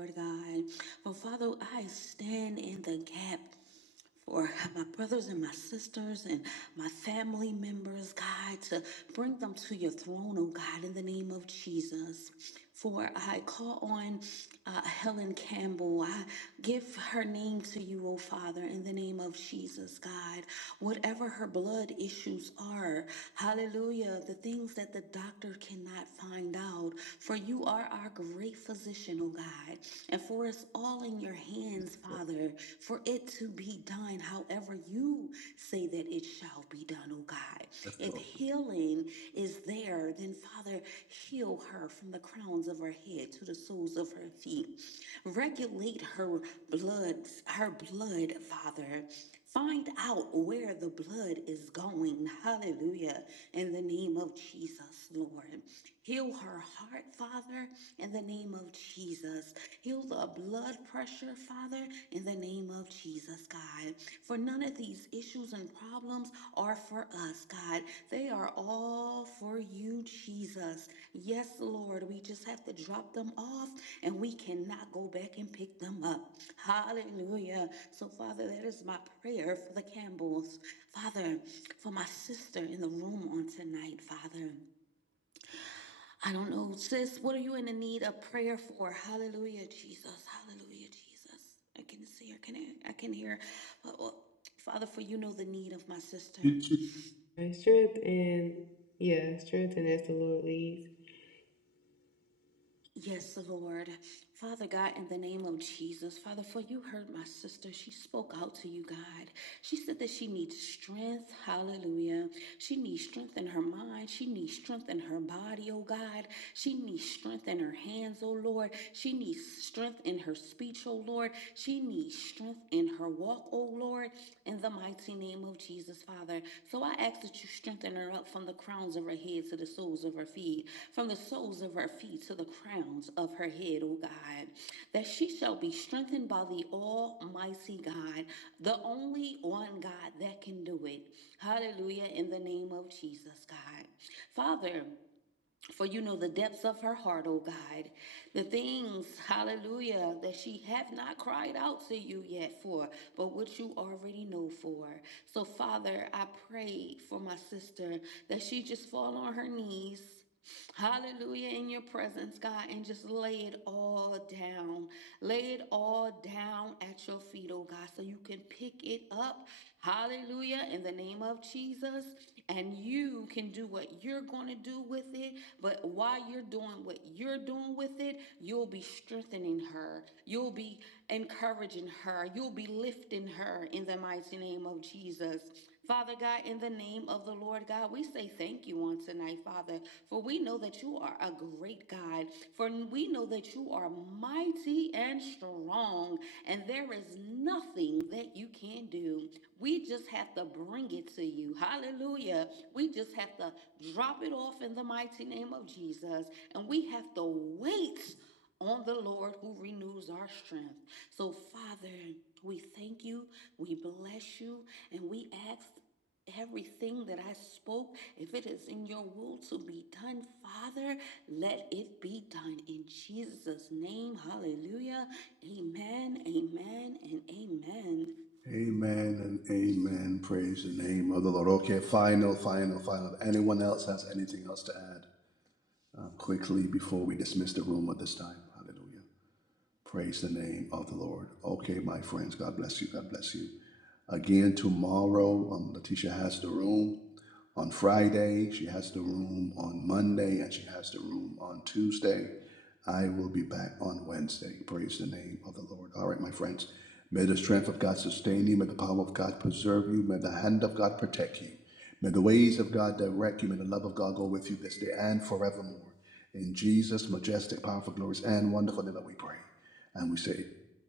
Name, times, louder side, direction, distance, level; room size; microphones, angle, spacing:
voice 1, 0.0-3.9 4.3-84.6 85.4-91.4 91.7-94.1 94.6-96.5 103.0-145.0 145.6-160.1 160.4-199.3 199.6-208.4 208.6-215.6 216.3-228.1, right 4 dB, 80° right, 0.6 m, -39 dB
voice 2, 96.4-96.8 228.5-235.0 235.9-239.0 239.9-246.9 247.2-270.4, right 1 dB, 20° right, 0.7 m, -32 dB
voice 3, 97.4-98.6 99.0-100.8 101.1-101.2, left 3 dB, 60° left, 0.7 m, -30 dB
19.0 x 11.5 x 6.4 m
head